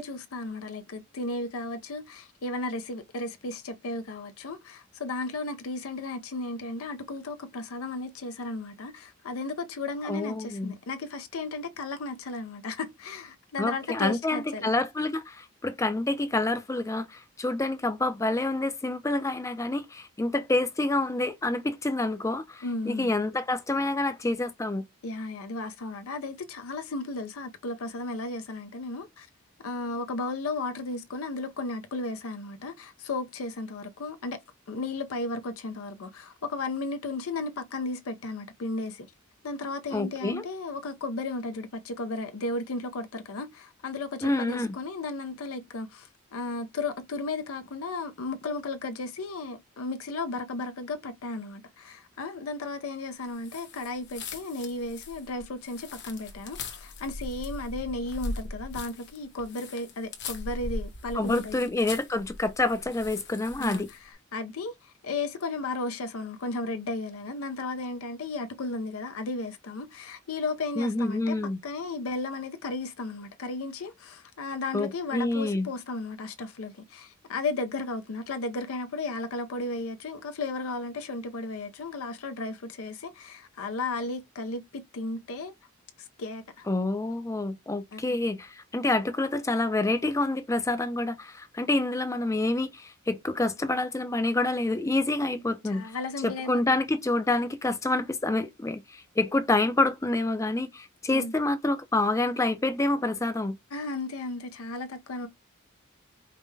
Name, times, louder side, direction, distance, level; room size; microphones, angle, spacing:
voice 1, 0.0-14.8 22.6-23.1 25.0-29.3 29.6-34.4 34.7-39.1 39.4-61.7 63.6-63.8 64.3-71.4 71.6-85.5 86.0-86.7 87.9-88.0 95.6-96.8 101.1-101.3 103.7-105.3, left 3 dB, 85° left, 0.6 m, -34 dB
voice 2, 10.0-10.7 13.6-24.8 39.9-40.5 44.2-44.8 61.1-63.9 70.8-71.6 74.7-75.7 86.7-96.0 96.2-103.6, left 2 dB, 15° left, 0.4 m, -27 dB
sound 1, 53.4-64.0, left 2 dB, 55° left, 0.9 m, -40 dB
5.1 x 2.1 x 3.3 m
head